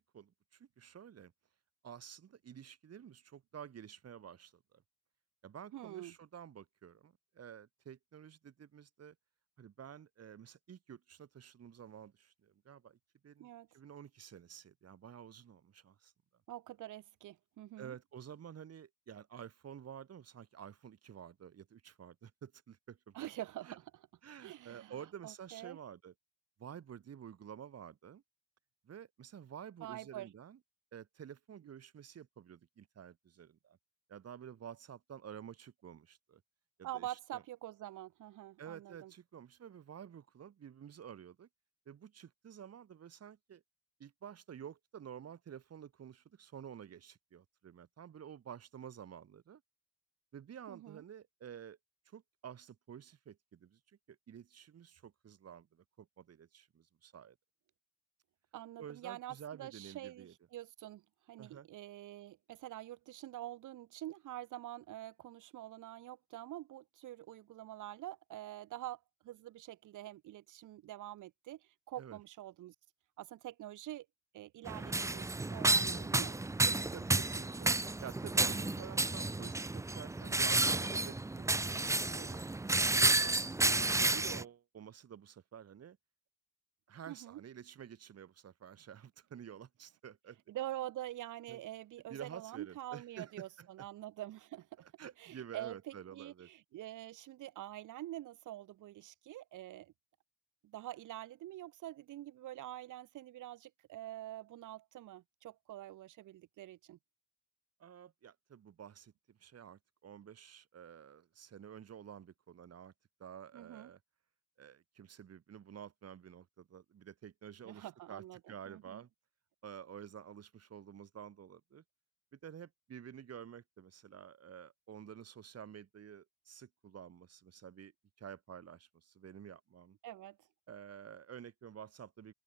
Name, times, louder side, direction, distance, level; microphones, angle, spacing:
voice 1, 0.1-1.3 1.8-4.8 5.4-9.1 9.6-13.0 13.2-16.1 17.8-23.3 23.6-23.8 24.2-26.1 26.6-28.2 28.8-30.6 30.9-33.8 34.1-36.4 36.8-37.4 38.6-41.5 41.8-43.6 44.0-49.6 50.3-51.8 52.0-57.3 58.8-60.3 61.4-61.7 72.0-72.2 76.6-81.5 81.7-82.4 82.9-83.4 83.6-86.0 86.9-90.4 91.5-91.6 92.1-93.9 94.8-96.5 107.8-112.9 113.2-114.0 114.6-119.1 119.6-121.8 122.3-127.9 128.2-130.0 130.7-132.3, right 9 dB, 55° right, 3.4 m, -51 dB
voice 2, 5.7-6.1 13.4-13.7 16.5-17.9 23.1-23.8 24.4-24.9 25.2-25.8 29.8-30.3 36.8-39.1 50.7-51.0 58.5-61.0 61.3-72.7 73.2-74.1 74.3-76.4 87.1-87.4 90.5-94.8 95.2-99.9 100.6-107.0 113.5-113.9 117.6-118.4 118.7-119.0 130.0-130.4, right 14 dB, 85° right, 4.1 m, -46 dB
sound 1, 74.7-84.4, right 2 dB, 10° right, 0.6 m, -31 dB
cardioid pair, 90°, 30 cm